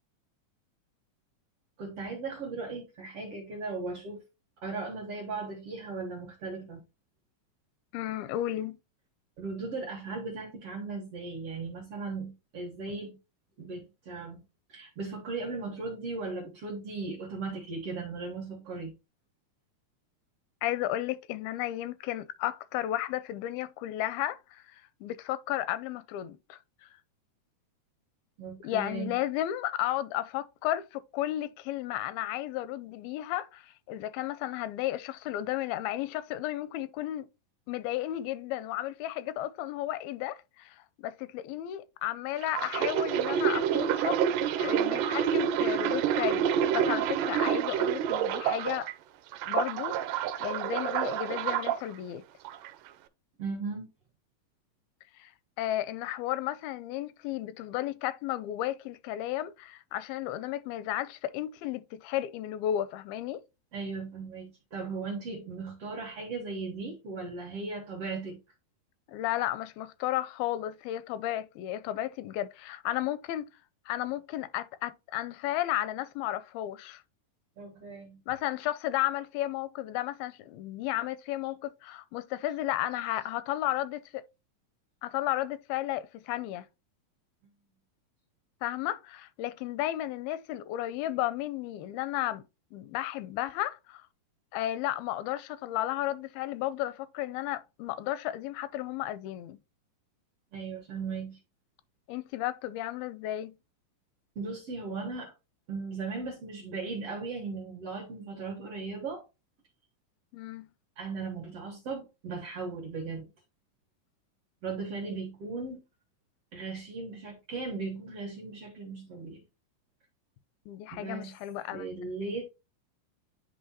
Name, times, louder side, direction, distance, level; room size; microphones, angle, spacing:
voice 1, 1.8-4.2 4.6-6.8 9.4-13.2 13.6-14.4 14.7-18.9 28.4-29.2 53.4-53.9 63.7-68.4 77.6-78.2 100.5-101.4 104.3-105.3 105.7-109.2 111.0-113.3 114.6-115.8 116.5-119.4 120.9-121.3 121.7-122.4, right 4 dB, 60° right, 1.6 m, -37 dB
voice 2, 7.9-8.8 20.6-27.0 28.6-37.3 37.7-44.2 44.6-48.9 49.5-50.0 50.4-52.2 55.2-55.3 55.6-63.4 69.1-73.5 73.9-77.0 78.3-84.2 85.0-86.7 88.6-92.4 92.7-94.0 94.5-99.6 102.1-103.6 110.3-110.7 120.7-121.9, left 13 dB, 85° left, 2.4 m, -33 dB
sound 1, 42.4-48.9 49.3-51.8 52.5-52.7, right 9 dB, 80° right, 2.0 m, -28 dB
10.5 x 3.5 x 2.7 m
omnidirectional pair, 4.2 m